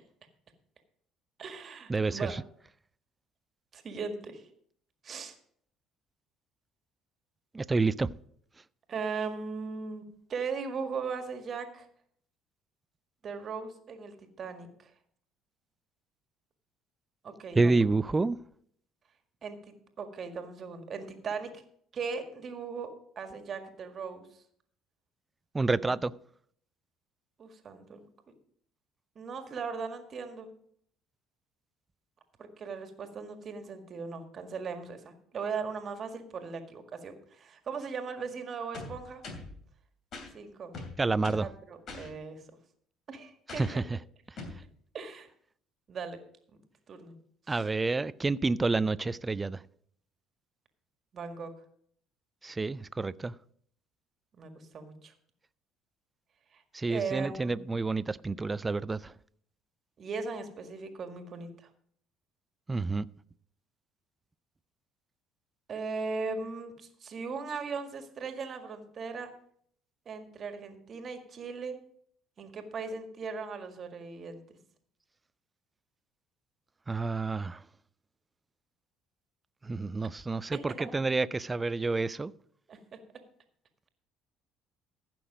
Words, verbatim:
Debe ser. Va. Siguiente. Estoy listo. Um, ¿Qué dibujo hace Jack de Rose en el Titanic? Okay, ¿Qué dibujo? En ti- ok, dame un segundo. En Titanic, ¿qué dibujo hace Jack de Rose? Un retrato. Usando el... No, la verdad no entiendo. Porque las respuestas no tienen sentido. No, cancelemos esa. Le voy a dar una más fácil por la equivocación. ¿Cómo se llama el vecino de Bob Esponja? Cinco. Calamardo. Cuatro. Eso. Dale, turno. A ver, ¿quién pintó la noche estrellada? Van Gogh. Sí, es correcto. Me gusta mucho. Sí, Eh, tiene, tiene muy bonitas pinturas, la verdad. y esa en específico es muy bonita. Ujú. Em, si un avión se estrella en la frontera entre Argentina y Chile, ¿en qué país entierran a los sobrevivientes? Ah, no, s- no sé por qué tendría que saber yo eso.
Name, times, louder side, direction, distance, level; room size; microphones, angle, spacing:
voice 1, 1.4-2.3 3.7-4.5 5.0-5.3 8.9-10.0 10.3-11.9 13.2-14.9 17.2-17.7 19.4-19.6 20.0-21.6 21.9-24.4 25.8-25.9 27.4-28.0 29.1-30.5 32.4-39.2 40.3-40.7 41.4-42.4 43.1-43.8 44.9-45.3 45.9-46.2 46.9-47.1 47.5-47.6 51.1-51.5 54.3-55.1 56.5-56.6 56.9-57.7 60.0-61.7 65.7-69.3 70.0-71.8 72.4-74.4 80.5-80.9 82.7-83.0, right 5 dB, 45° right, 1.8 m, -38 dB
voice 2, 1.9-2.4 7.5-8.1 17.6-18.4 25.5-26.1 41.0-41.5 43.6-44.0 47.5-49.6 52.4-53.3 56.7-59.1 62.7-63.1 76.9-77.6 79.6-82.3, right 3 dB, 20° right, 0.4 m, -29 dB
sound 1, 38.7-39.6 40.1-40.3 40.7-41.5 41.9-42.1 43.5-43.8 44.4-44.6, left 3 dB, 55° left, 2.9 m, -42 dB
15.0 x 6.1 x 5.1 m
hypercardioid pair, 60°, 0 cm